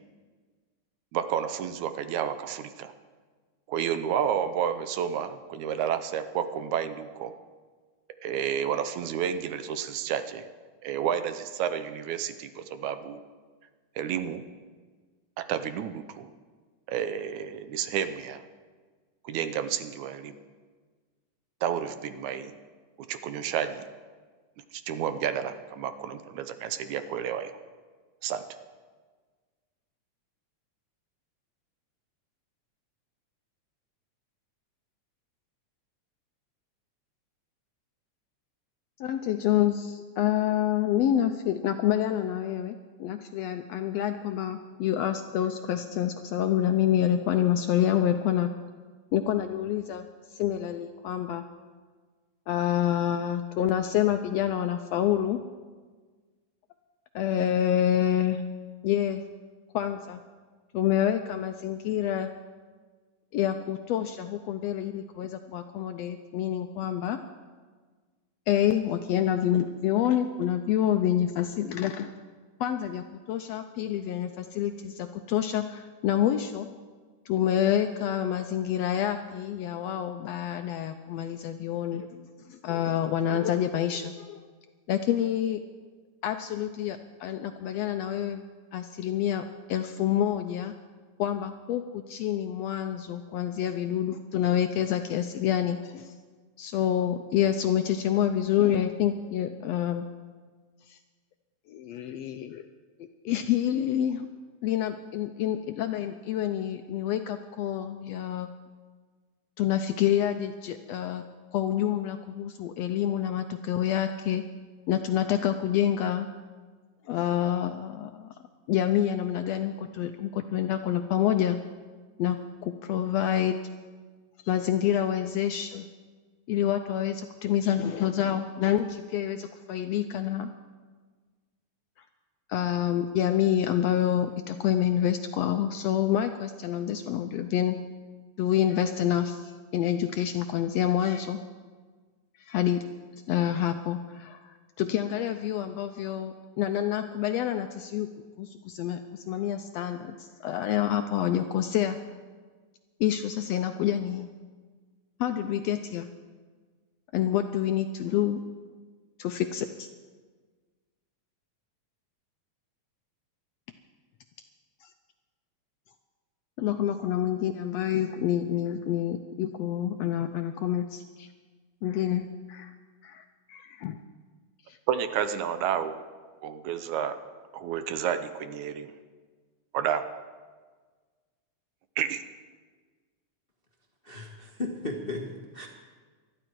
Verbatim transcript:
mpaka wanafunzi wakajaa wakafurika. Kwa hiyo ndio wao ambao wamesoma kwenye madarasa ya kuwa combined huko, e, wanafunzi wengi na resources chache. E, why does it start a university? Kwa sababu elimu hata vidudu tu e, ni sehemu ya kujenga msingi wa elimu. That would have been my uchokonyoshaji na kuchichumua mjadala, kama kuna mtu anaweza kanisaidia kuelewa hiyo. Asante. Asante Jones. Uh, mi nakubaliana na wewe. Actually, I'm, I'm glad kwamba you asked those questions, kwa sababu na mimi yalikuwa ni maswali yangu, yalikuwa na nilikuwa najiuliza similarly kwamba uh, tunasema vijana wanafaulu. Eh, je, kwanza tumeweka mazingira ya kutosha huko mbele ili kuweza kuaccommodate, meaning kwamba A, wakienda vyuoni kuna vyuo vyenye facility ya kwanza vya kutosha, pili vyenye facilities za kutosha, na mwisho tumeweka mazingira yapi ya wao baada ya kumaliza vyuoni, uh, wanaanzaje maisha. Lakini absolutely nakubaliana na wewe asilimia elfu moja kwamba huku chini mwanzo kuanzia vidudu tunawekeza kiasi gani. So yes, umechechemua vizuri. I think you, um, lina labda iwe ni, ni wake up call ya tunafikiriaje uh, kwa ujumla kuhusu elimu na matokeo yake, na tunataka kujenga uh, jamii ya namna gani huko tu, huko tuendako, na pamoja na kuprovide mazingira wezeshi ili watu waweze kutimiza ndoto zao na nchi pia iweze kufaidika na um, jamii ambayo itakuwa imeinvest kwao. So my question on this one would have been, do we invest enough in education kuanzia mwanzo hadi uh, hapo? Tukiangalia vyuo ambavyo na nakubaliana na, na T C U kuhusu kusimamia standards, uh, hapo hawajakosea. Issue sasa inakuja ni how did we get here and what do we need to do to fix it? Kama kama kuna mwingine ambaye ni, ni, ni yuko ana, ana comments mwingine. Fanye kazi na wadau kuongeza uwekezaji kwenye elimu. Wadau.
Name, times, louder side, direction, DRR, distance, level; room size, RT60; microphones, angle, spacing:
voice 1, 1.1-2.9 3.7-7.3 8.2-10.5 10.8-13.2 14.0-14.4 15.4-16.3 16.9-18.4 19.2-20.4 21.6-22.6 23.1-23.9 24.7-27.5 28.2-28.4 174.9-176.0 176.4-177.2 177.5-178.9 179.7-180.1 182.0-182.2, right 9 dB, 80° right, 11 dB, 2.1 m, -30 dB
voice 2, 39.0-48.5 49.1-51.4 52.5-55.4 57.1-58.4 58.8-59.2 59.7-60.2 60.7-62.3 63.3-67.2 68.5-72.1 72.6-76.7 77.3-82.2 82.5-84.4 84.9-85.6 86.2-88.4 88.7-90.7 91.2-96.1 96.6-100.0 100.9-101.0 101.7-102.6 103.2-104.3 104.6-108.5 109.6-111.2 111.5-114.4 114.9-116.3 117.1-118.3 118.7-121.6 122.2-123.6 124.4-125.9 126.5-130.5 132.5-137.8 138.4-141.4 142.4-142.8 143.3-148.1 148.4-152.0 153.0-154.3 155.2-156.1 157.1-158.4 159.2-159.9 164.8-164.9 166.6-171.3 171.8-172.7 173.0-174.0 174.7-174.8, left 11 dB, 80° left, 7 dB, 1.5 m, -27 dB
voice 3, 184.0-185.7, left 2 dB, 40° left, 0 dB, 0.8 m, -35 dB
20.5 x 12.5 x 4.7 m, 1.5 s
omnidirectional pair, 3.4 m